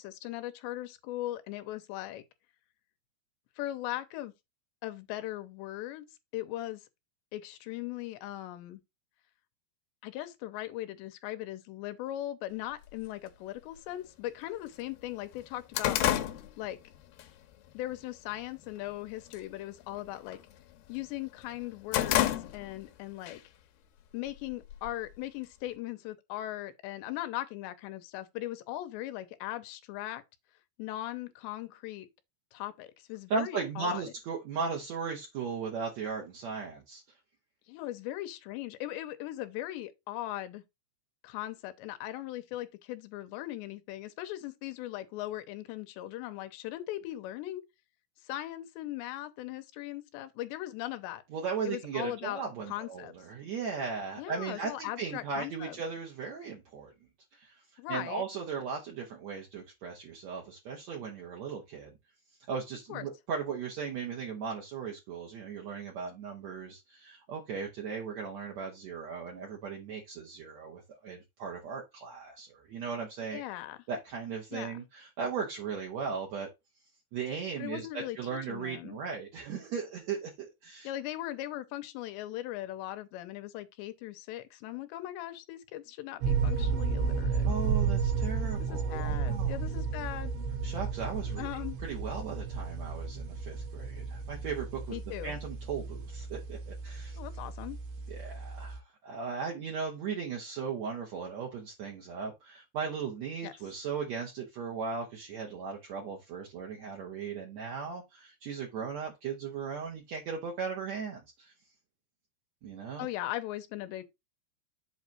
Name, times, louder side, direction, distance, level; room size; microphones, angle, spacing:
voice 1, 0.0-2.2 3.6-4.3 4.8-6.1 6.3-6.8 7.3-8.8 10.0-16.0 16.6-16.8 17.7-20.4 20.9-23.4 24.1-30.2 30.8-32.1 32.5-34.0 37.7-40.6 41.2-47.6 48.3-51.2 51.6-52.4 52.7-53.1 54.2-55.8 57.8-58.2 62.9-63.1 73.3-73.8 74.5-74.7 77.6-79.0 80.8-87.5 88.6-90.3 91.4-91.8 94.9-95.4 97.1-97.8 103.4-103.5 113.0-114.0, left 14 dB, 90° left, 3.0 m, -39 dB
sound 1, 12.9-13.0 13.9-14.0 14.4-14.5 14.9-17.3 17.7-18.0 18.4-18.9 19.2-19.5 19.8-21.1 21.4-22.9 23.3-23.4 24.3-25.2, left 12 dB, 75° left, 2.5 m, -31 dB
voice 2, 33.3-37.0 51.3-56.9 57.3-57.6 57.9-61.9 62.5-73.4 73.9-76.5 77.1-80.9 87.4-89.6 90.6-91.5 91.8-95.0 95.2-97.2 98.1-111.5 112.6-113.1, right 5 dB, 70° right, 1.6 m, -37 dB
sound 2, 86.2-98.8, right 5 dB, 90° right, 4.3 m, -33 dB
8.1 x 3.0 x 5.9 m
omnidirectional pair, 5.1 m